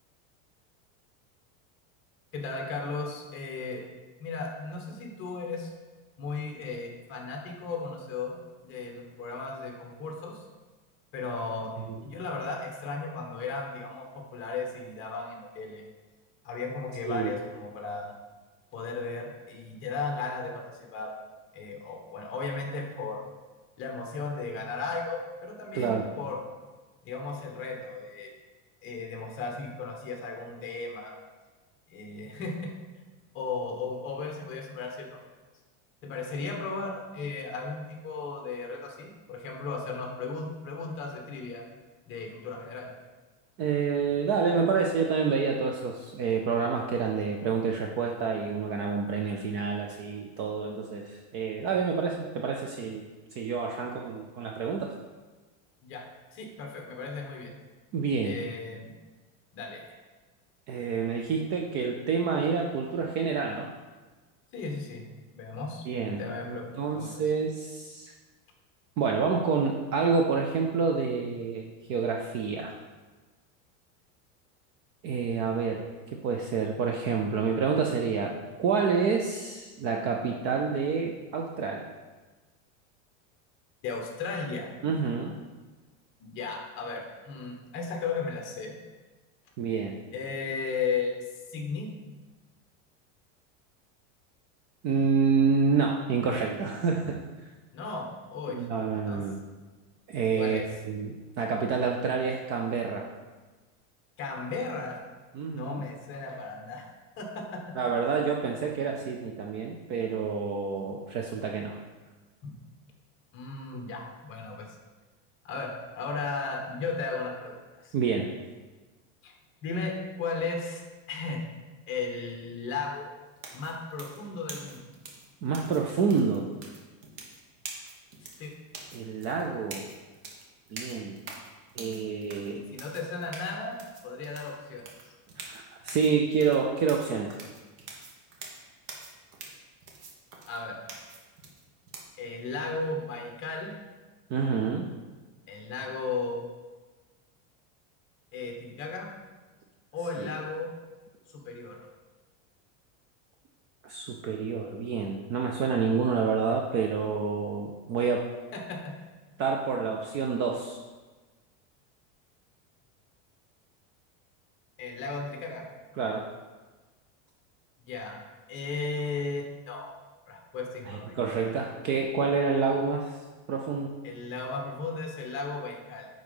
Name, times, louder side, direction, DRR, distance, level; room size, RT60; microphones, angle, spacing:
voice 1, 2.3-3.8 4.2-5.7 6.2-10.4 11.1-11.7 12.0-15.8 16.4-18.1 18.7-21.1 21.5-23.2 23.8-26.4 27.0-28.3 28.8-31.2 31.9-32.7 33.3-35.0 36.0-41.6 42.1-42.9 55.8-56.1 56.3-57.5 58.2-58.9 59.5-60.0 64.5-65.0 65.3-67.1 83.8-84.7 86.2-88.7 90.1-91.1 91.5-91.9 97.7-98.6 99.1-99.2 100.4-100.6 104.2-105.0 105.5-106.8 107.2-107.6 112.4-112.5 113.3-114.7 115.4-117.9 119.2-119.3 119.6-120.8 121.1-121.5 121.9-123.1 123.5-124.8 128.2-128.5 132.5-134.8 140.5-140.8 142.2-143.8 145.5-146.4 148.3-149.1 149.9-150.7 151.3-151.8 158.5-159.0 164.8-165.6 167.9-168.2 168.5-169.9 170.3-171.1 174.0-176.1, left 4 dB, 30° left, 2 dB, 1.4 m, -35 dB
voice 2, 25.7-26.1 43.6-53.1 53.3-54.9 57.9-58.4 60.7-63.7 65.9-68.1 69.0-72.8 75.0-75.9 76.2-81.9 84.8-85.3 89.6-90.0 94.8-97.2 98.5-99.4 100.1-103.1 105.3-105.8 107.8-111.8 117.9-118.3 125.4-126.5 128.9-129.9 130.7-131.2 131.8-132.6 135.4-137.4 144.3-144.9 150.2-150.3 153.8-158.2 159.4-160.8 166.0-166.3 170.9-173.2 173.5-173.9, right 5 dB, 30° right, 2 dB, 0.4 m, -28 dB
sound 1, 123.4-142.0, right 3 dB, 45° right, 1.3 m, -46 dB
9.6 x 3.9 x 5.3 m, 1.3 s
supercardioid pair, 165°, 38 cm